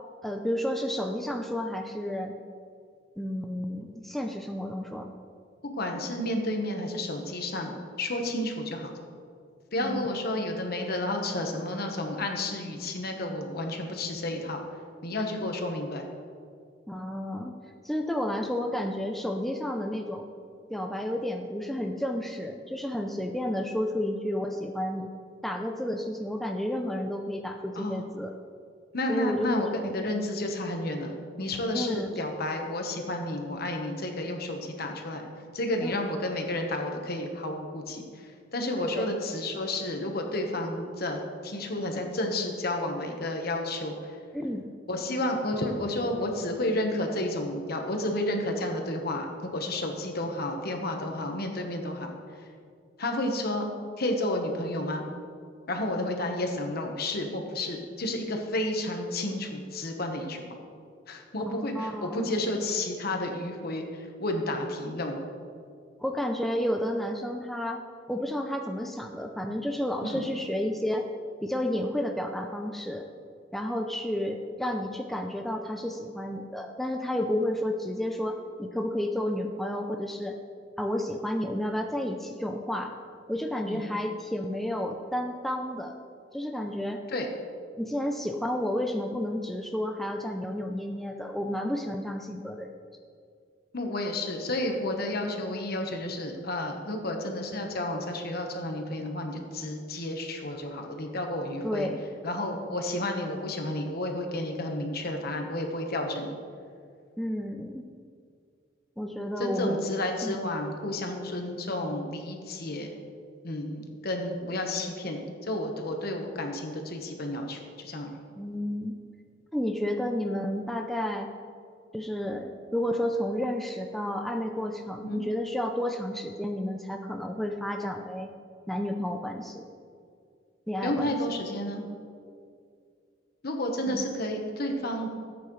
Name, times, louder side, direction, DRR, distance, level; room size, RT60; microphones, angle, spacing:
voice 1, 0.2-2.4 3.2-5.1 9.8-10.1 16.9-17.5 17.8-20.3 20.7-25.1 25.4-28.3 29.1-30.1 31.7-32.1 35.8-36.0 38.9-39.1 44.3-44.7 61.5-62.3 66.0-67.8 68.1-71.1 71.4-73.1 73.5-80.4 80.8-82.9 83.3-86.0 86.3-87.0 87.8-92.7 101.6-102.0 107.2-107.9 109.0-109.8 110.2-110.4 118.3-119.0 119.5-121.3 121.9-128.3 128.7-129.6 130.7-131.2 133.9-134.2, left 1 dB, ahead, 3 dB, 0.5 m, -31 dB
voice 2, 5.8-9.0 9.7-14.6 15.0-16.0 27.8-28.0 28.9-35.3 35.5-38.0 38.5-44.1 44.9-52.1 53.0-53.7 54.0-55.1 55.7-60.4 61.1-65.2 70.0-70.2 83.6-83.8 87.1-87.3 93.7-101.9 102.2-106.4 109.4-112.9 113.4-118.2 125.0-125.2 130.8-131.8 133.4-135.1, left 1 dB, 55° left, 3 dB, 1.2 m, -31 dB
14.0 x 8.5 x 3.2 m, 2.3 s
head